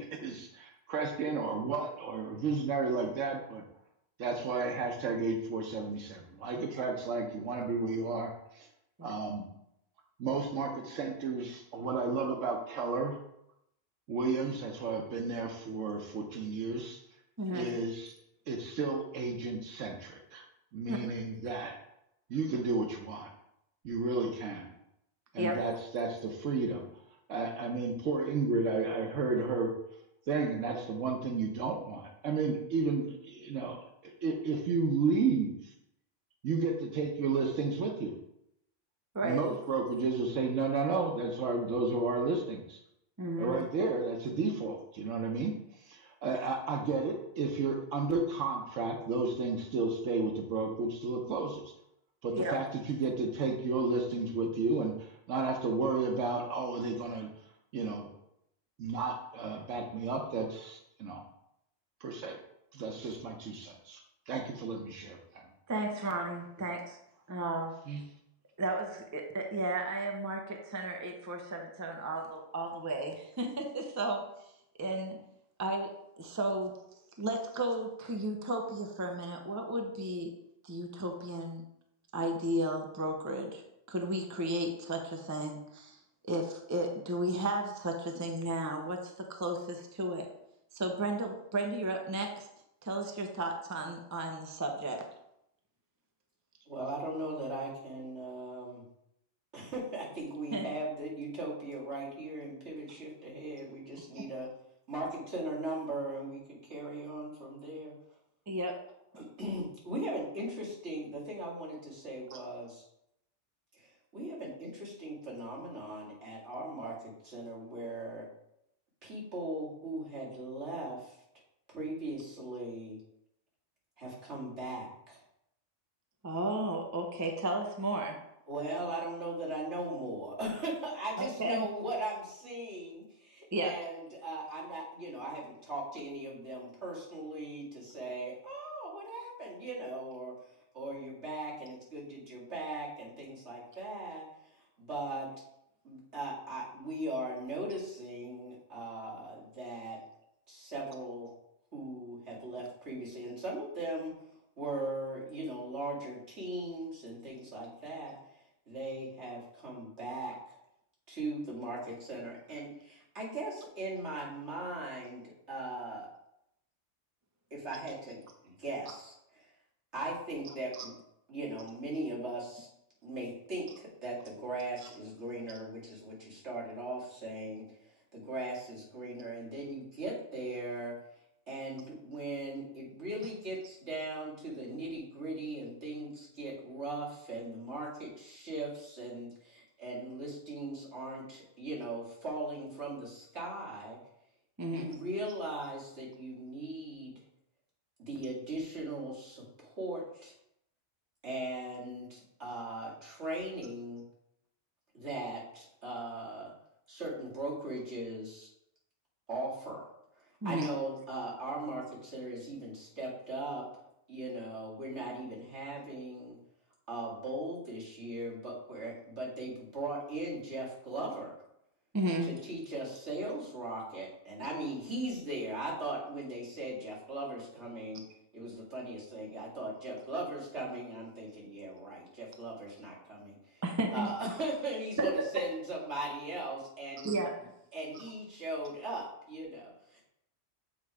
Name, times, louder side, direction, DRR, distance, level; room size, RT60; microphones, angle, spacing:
voice 1, 0.0-3.6 4.2-8.7 9.0-9.5 10.2-13.2 14.1-17.0 17.5-18.1 18.5-20.4 20.7-21.7 22.3-23.3 23.8-24.7 25.3-26.9 27.3-29.7 30.3-35.7 36.4-38.1 39.2-42.8 43.4-45.5 45.8-51.7 52.2-57.3 57.7-58.1 58.8-61.2 62.0-62.4 62.7-64.0 64.3-65.5 67.9-68.0, right 4 dB, 90° right, 3 dB, 1.1 m, -32 dB
voice 2, 17.4-17.7 20.9-21.1 25.4-25.6 39.1-39.4 43.2-43.6 52.3-52.5 65.7-67.0 67.3-67.7 68.6-74.2 74.8-75.2 75.6-76.8 77.2-80.3 80.6-81.6 82.1-83.6 83.9-90.3 90.7-92.5 92.8-95.0 100.5-100.6 104.2-104.3 108.5-108.8 112.3-112.4 126.2-128.2 131.2-131.7 133.5-133.7 168.9-169.0 170.7-170.8 194.6-194.9 210.4-210.7 221.9-222.3 233.6-234.1 235.0-235.1 237.0-237.5, right 1 dB, 20° right, 3 dB, 0.5 m, -34 dB
voice 3, 96.7-98.8 99.5-104.5 104.9-107.9 109.1-112.8 113.7-118.3 119.0-121.2 121.7-123.0 124.0-125.2 128.5-140.3 140.7-144.3 144.8-145.3 145.8-150.0 150.5-151.3 151.7-154.1 154.6-158.1 158.7-160.6 161.1-166.1 167.5-169.5 169.9-170.9 171.3-172.7 173.0-177.6 178.1-180.9 181.5-194.0 194.6-197.2 198.0-200.3 201.2-204.0 204.9-206.5 206.9-208.5 209.3-209.9 210.2-213.6 214.1-216.4 216.9-221.3 222.2-228.0 228.3-233.6 233.9-237.1 237.7-240.0, right 1 dB, 65° right, -6 dB, 2.4 m, -39 dB
7.4 x 3.2 x 4.7 m, 0.78 s
omnidirectional pair, 1.3 m